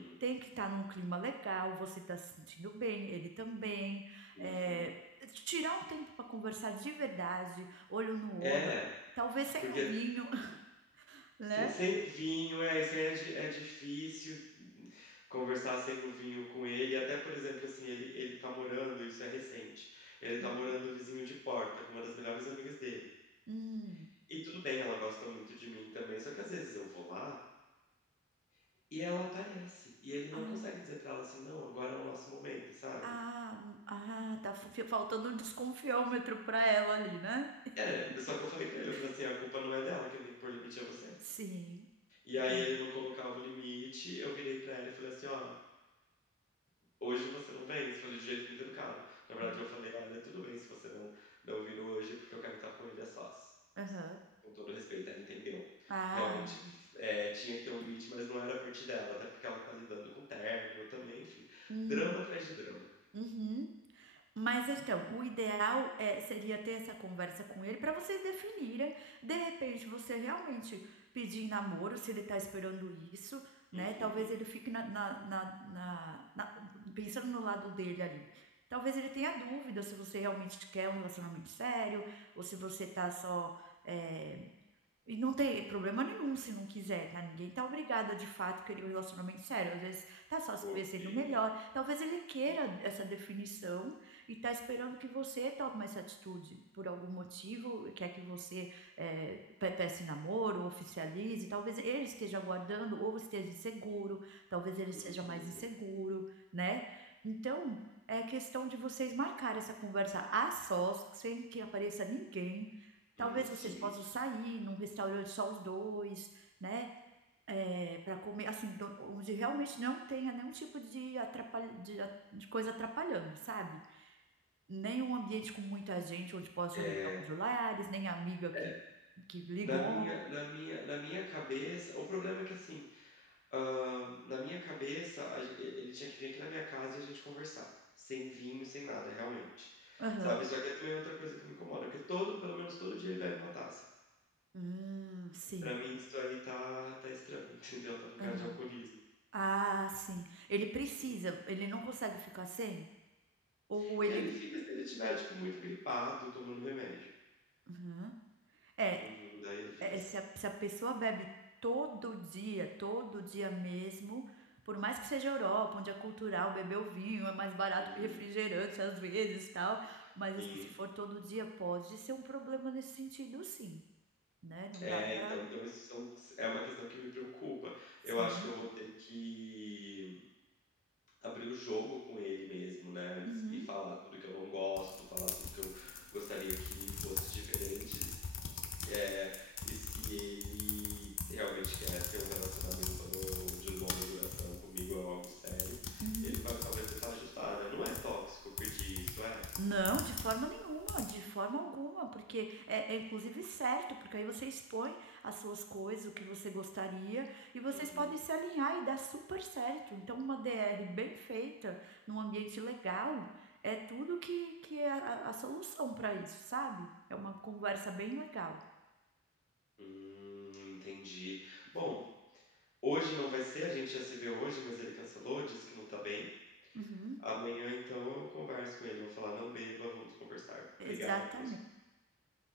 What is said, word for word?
tem que estar num clima legal, você tá se sentindo bem, ele também. É, tirar um tempo para conversar de verdade, olho no olho, É, talvez sem porque vinho, sem né? sem vinho, é, isso aí é di é difícil conversar sem o vinho com ele, até, por exemplo, assim, ele ele tá morando, isso é recente, ele tá morando vizinho de porta com uma das melhores amigas dele. Hum. E tudo bem, ela gosta muito de mim também, só que às vezes eu vou lá e ela aparece, e ele não Ah. consegue dizer pra ela assim: "Não, agora é o nosso momento", sabe? Ah, ah, tá f faltando um desconfiômetro pra ela ali, né? É, só que eu falei pra ele, eu falei assim: "A culpa não é dela, quem tem que pôr limite é você". Sim. E aí É. ele não colocava o limite, eu virei pra ela e falei assim: "Ó" "hoje você não vem?", falei de jeito muito educado. Na verdade eu Hum. falei: "Olha, tudo bem se você não não vir hoje, porque eu quero estar com ele a sós". Aham. Com todo respeito, ela entendeu. Realmente, Ah. f eh, tinha que ter um limite, mas não era a partir dela, até porque ela tá lidando com término também, enfim, drama Hum. atrás de drama. Uhum. Mas então, o ideal, eh, seria ter essa conversa com ele pra vocês definirem, de repente você realmente pedir em namoro, se ele tá esperando isso, né, talvez Uhum. ele fique na na na na na pensando no lado dele ali. Talvez ele tenha dúvida se você realmente quer um relacionamento sério, ou se você tá só, eh e não tem problema nenhum se não quiser, tá, ninguém tá obrigado a de fato querer um relacionamento sério, às vezes tá só se conhecendo Ok. melhor, talvez ele queira essa definição e tá esperando que você tome essa atitude, por algum motivo, quer que você, eh, pe peça em namoro, oficialize, talvez ele esteja aguardando ou esteja inseguro, talvez ele seja mais Uhum. inseguro, né. Então, é questão de vocês marcarem essa conversa a sós, sem que apareça ninguém, talvez vocês Isso. possam sair num restaurante só os dois, né, eh, pra comer, assim, do onde realmente não tenha nenhum tipo de atrapalh de a de coisa atrapalhando, sabe. Nem um ambiente com muita gente onde possa ligar um É. dos lares, nem amiga que É. que Na minha ligou. na minha na minha cabeça o problema é que, assim, hã, na minha cabeça a ge e ele tinha que vir aqui na minha casa e a gente conversar, sem vinho, sem nada, realmente, sabe. Aham. Só que também é outra coisa que me incomoda, porque todo pelo menos todo dia ele bebe uma taça. Hum, Pra sim. mim isso aí tá tá estranho, entendeu, tá com cara de Aham. alcoolismo. Ah, sim. Ele precisa, ele não consegue ficar sem? Ou Ele ele fica se ele estiver, tipo, muito gripado, tomando remédio. Uhum. É, Uhum, daí ele fica eh, se assim. a se a pessoa bebe todo dia, todo dia mesmo, por mais que seja Europa, onde é cultural beber o vinho, é mais barato que Uhum. refrigerante às vezes, tal, mas assim, se for Isso. todo dia pode ser um problema nesse sentido sim, né, não dá É, então pra então isso são é uma questão que me preocupa. Eu acho que eu Sim. vou ter que abrir o jogo com ele mesmo, né, e Uhum. falar tudo que eu não gosto, falar tudo que eu gostaria que fosse diferente. Eh, e se ele realmente quer ter um relacionamento de longa duração comigo, ou algo sério, ele Uhum. vai talvez tentar ajustar, né. Não é tóxico pedir isso, é? Não, de forma nenhuma, de forma alguma, porque é é inclusive certo, porque aí você expõe as suas coisas, o que você gostaria, e vocês podem Uhum. se alinhar e dar super certo. Então uma DR bem feita, num ambiente legal, é tudo que que é a a solução pra isso, sabe. É uma conversa bem legal. Hum, entendi. Bom, hoje não vai ser, a gente ia se ver hoje, mas ele cancelou, disse que não tá bem. Uhum. Amanhã então eu converso com ele, vou falar: "Não beba, vamos conversar". Obrigado pelos Exatamente.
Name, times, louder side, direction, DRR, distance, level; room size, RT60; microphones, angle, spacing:
voice 1, 0.2-8.7 9.2-10.6 11.1-11.7 20.4-20.6 23.5-24.1 30.3-30.7 33.0-37.5 38.9-39.1 41.3-41.9 42.5-42.6 53.8-54.2 55.9-56.6 61.7-62.1 63.1-63.7 64.0-73.4 73.7-83.5 83.8-84.5 85.1-106.2 106.5-107.8 108.1-112.7 113.2-116.3 116.6-116.9 117.5-124.1 124.7-126.9 127.3-128.7 129.3-130.1 140.0-140.4 144.5-145.7 148.2-148.6 149.3-152.9 153.7-154.3 157.7-158.1 158.8-159.0 159.8-161.3 161.6-164.2 164.7-173.8 174.4-175.4 178.2-178.5 183.2-183.7 196.0-196.4 199.6-213.3 213.6-218.6 221.9-222.0 226.7-227.2 230.8-231.6, right 3 dB, 65° right, 6 dB, 0.6 m, -39 dB
voice 2, 4.3-4.9 8.4-8.9 9.6-9.9 11.5-23.1 24.3-27.4 28.9-33.1 37.8-41.1 42.2-45.5 47.0-53.5 54.4-62.9 73.7-74.2 90.6-91.4 92.4-92.5 104.9-105.6 113.2-113.9 126.7-127.2 128.5-128.7 129.6-137.7 138.0-143.8 145.6-149.0 151.0-151.1 153.8-157.1 159.0-159.8 167.8-168.2 170.4-170.7 174.8-180.2 181.2-188.1 188.9-199.4 207.7-208.1 219.8-222.0 222.8-226.3 226.7-226.8 227.2-231.6, left 2 dB, 40° left, -5 dB, 1.4 m, -42 dB
sound 1, 184.8-201.1, left 6 dB, 85° left, 0.5 m, -42 dB
8.0 x 3.6 x 4.1 m, 1.0 s
head